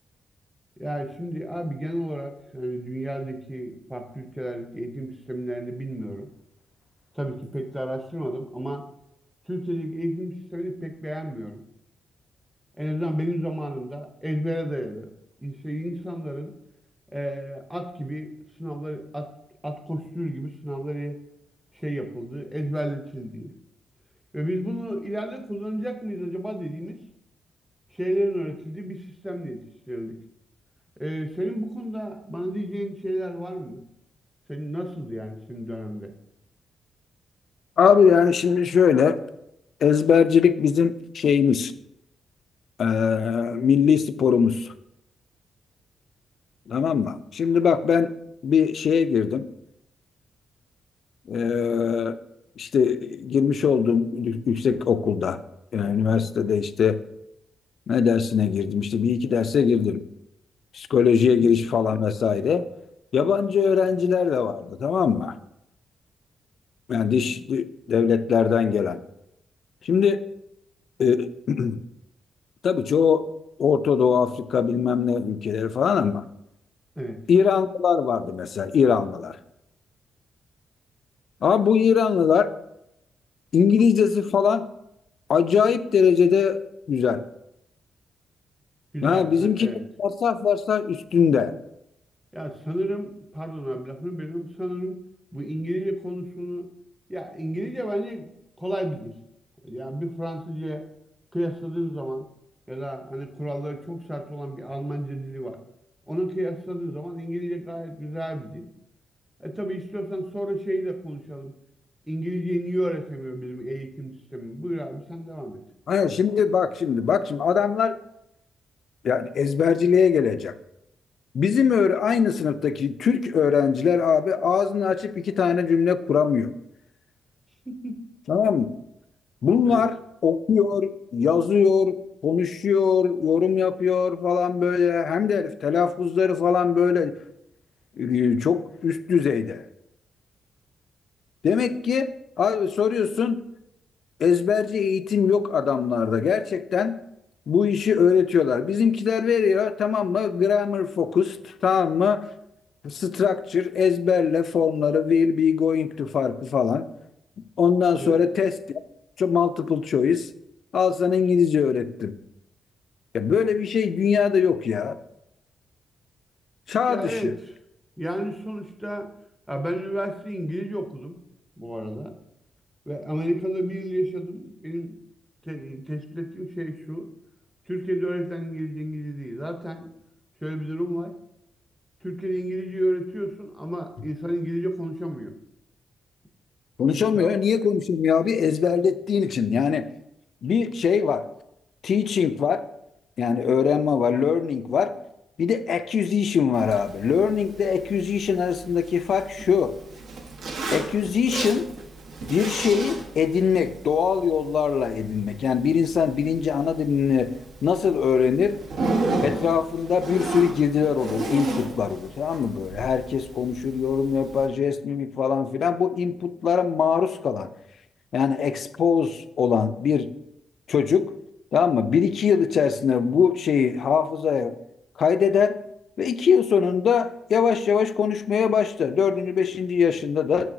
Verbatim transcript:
Yani şimdi abi genel olarak hani dünyadaki farklı ülkelerdeki eğitim sistemlerini bilmiyorum. Tabii ki pek de araştırmadım ama Türkiye'deki eğitim sistemini pek beğenmiyorum. En azından benim zamanımda ezbere dayalı. İşte insanların eee, at gibi sınavları, at, at koşturur gibi sınavları şey yapıldı, ezberletildi. Ve biz bunu ileride kullanacak mıyız acaba dediğimiz şeylerin öğretildiği bir sistemle yetiştirildik. Ee, senin bu konuda bana diyeceğin şeyler var mı? Senin nasıldı yani senin dönemde? Abi yani şimdi şöyle, ezbercilik bizim şeyimiz, eee, milli sporumuz. Tamam mı? Şimdi bak ben bir şeye girdim. Eee işte girmiş olduğum yü- yüksek okulda, yani üniversitede işte ne dersine girdim? İşte bir iki derse girdim. Psikolojiye giriş falan vesaire. Yabancı öğrenciler de vardı, tamam mı? Yani dış devletlerden gelen. Şimdi e, tabii çoğu Orta Doğu, Afrika bilmem ne ülkeleri falan ama Evet. İranlılar vardı mesela, İranlılar. Ama bu İranlılar İngilizcesi falan acayip derecede güzel. Güzel. Ha, bizimki Evet. varsa varsa üstünde. Ya sanırım, pardon abi lafını bölüyorum, sanırım bu İngilizce konusunu, ya İngilizce bence kolay bir dil. Yani bir Fransızca kıyasladığın zaman ya da hani kuralları çok sert olan bir Almanca dili var. Onu kıyasladığın zaman İngilizce gayet güzel bir dil. E tabii istiyorsan sonra şeyi de konuşalım. İngilizceyi niye öğretemiyor bizim eğitim sistemi? Buyur abi sen devam et. Hayır, şimdi bak şimdi bak şimdi adamlar yani ezberciliğe gelecek. Bizim öyle aynı sınıftaki Türk öğrenciler abi ağzını açıp iki tane cümle kuramıyor. Tamam mı? Evet. Bunlar okuyor, yazıyor, konuşuyor, yorum yapıyor falan böyle. Hem de telaffuzları falan böyle e, çok üst düzeyde. Demek ki abi soruyorsun, ezberci eğitim yok adamlarda. Gerçekten bu işi öğretiyorlar. Bizimkiler veriyor, tamam mı? Grammar focused, tamam mı? Structure, ezberle formları, will be going to farklı falan. Ondan Evet. sonra test yap, çok multiple choice. Al sana İngilizce öğrettim. Ya böyle bir şey dünyada yok ya. Çağ Ya dışı. evet. Yani sonuçta ya ben üniversite İngilizce okudum bu arada. Ve Amerika'da bir yıl yaşadım. Benim te- tespit ettiğim şey şu. Türkiye'de öğretilen İngilizce İngilizce değil. Zaten şöyle bir durum var. Türkiye'de İngilizce öğretiyorsun ama insan İngilizce konuşamıyor. Konuşamıyor. Niye konuşamıyor abi? Ezberlettiğin için. Yani bir şey var. Teaching var. Yani öğrenme var. Learning var. Bir de acquisition var abi. Learning ile acquisition arasındaki fark şu. Acquisition bir şeyi edinmek, doğal yollarla edinmek. Yani bir insan birinci ana dilini nasıl öğrenir? Etrafında bir sürü girdiler olur, inputlar olur. Tamam mı böyle? Herkes konuşur, yorum yapar, jest, mimik falan filan. Bu inputlara maruz kalan, yani expose olan bir çocuk, tamam mı? Bir iki yıl içerisinde bu şeyi hafızaya kaydeder ve iki yıl sonunda yavaş yavaş konuşmaya başlar. Dördüncü, beşinci yaşında da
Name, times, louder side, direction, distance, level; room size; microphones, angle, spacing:
voice 1, 0.8-6.3 7.1-8.9 9.5-11.6 12.8-15.1 15.4-16.5 17.1-18.3 18.6-19.3 19.6-21.2 21.7-23.5 24.3-27.0 27.9-30.2 31.0-33.8 34.5-36.1 61.4-61.5 77.0-77.2 88.9-89.8 92.3-95.0 95.3-96.7 97.1-98.3 98.6-99.2 99.6-100.9 101.3-102.3 102.7-105.6 106.1-108.7 109.4-111.5 112.0-115.6 127.7-128.0 129.7-129.8 158.0-158.2 166.9-167.5 168.0-169.1 169.5-171.2 171.6-172.1 172.9-175.0 175.4-177.1 177.7-179.9 180.4-181.2 182.0-185.3 186.9-187.3, equal, ahead, 0.6 m, -31 dB
voice 2, 37.8-39.2 39.8-41.7 42.8-44.7 46.7-48.1 48.4-49.5 51.3-52.2 52.6-55.4 55.7-57.0 57.9-60.0 60.7-62.7 63.1-65.4 66.9-69.0 69.8-70.2 71.0-71.8 72.6-73.3 73.6-76.2 77.3-79.4 81.4-82.5 83.5-84.7 85.3-86.6 86.9-87.2 89.0-89.7 90.0-91.5 115.9-118.0 119.0-120.5 121.3-126.5 128.3-128.7 129.4-130.0 130.2-137.2 138.0-139.6 141.4-143.4 144.2-147.0 147.5-152.3 152.8-156.9 157.6-158.6 159.2-160.3 160.7-162.2 163.1-165.0 166.7-167.3 186.8-189.9 190.4-191.3 191.8-192.6 193.2-195.0 195.4-199.8 200.7-201.7 202.3-207.3 207.6-208.6 209.2-217.5 218.1-220.1 220.7-221.1 221.5-224.6 225.0-225.6 226.0-230.5, left 7 dB, 60° left, 0.3 m, -22 dB
Zipper (clothing), 196.5-214.5, right 2 dB, 75° right, 1.1 m, -34 dB
6.9 x 6.0 x 2.6 m
cardioid pair, 130°, 0 cm